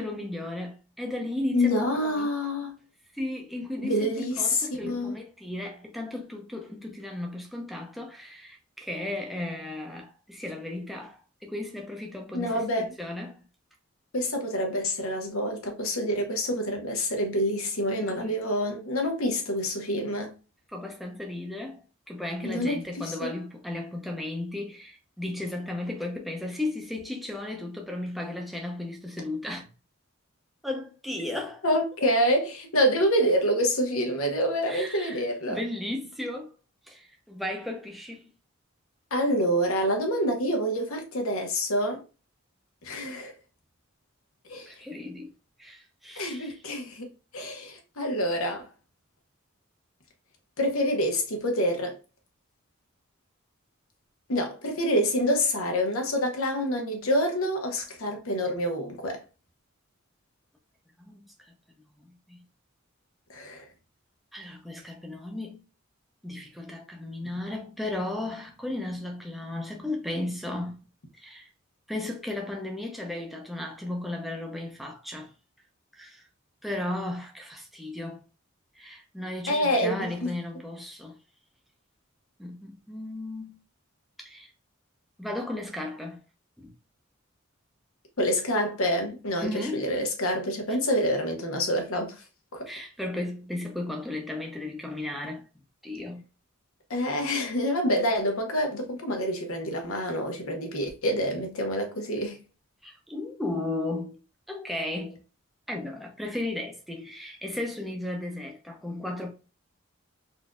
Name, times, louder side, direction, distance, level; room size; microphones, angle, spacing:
voice 1, 0.0-2.3 3.1-13.4 18.0-18.4 20.7-21.8 22.1-29.7 30.6-31.6 34.7-36.5 36.9-38.3 44.7-45.3 45.6-46.6 61.0-61.3 62.0-62.4 64.3-65.7 66.2-70.8 71.1-71.5 71.9-75.3 75.9-76.2 76.6-78.2 78.7-81.2 82.4-83.6 84.2-84.5 85.2-86.2 86.6-86.7 89.4-89.9 92.7-95.4 95.8-96.2 102.8-104.2 104.5-105.2 105.7-109.3, left 1 dB, ahead, 0.6 m, -35 dB
voice 2, 1.5-2.7 3.8-5.1 12.3-12.9 14.1-20.3 22.4-23.3 31.6-35.6 39.1-42.0 42.8-43.3 44.5-44.7 46.2-48.7 50.6-52.0 54.3-59.2 63.3-63.6 79.5-80.3 88.2-92.2 92.5-92.7 96.9-102.4, equal, 85° left, 1.0 m, -27 dB
4.1 x 2.6 x 2.3 m
head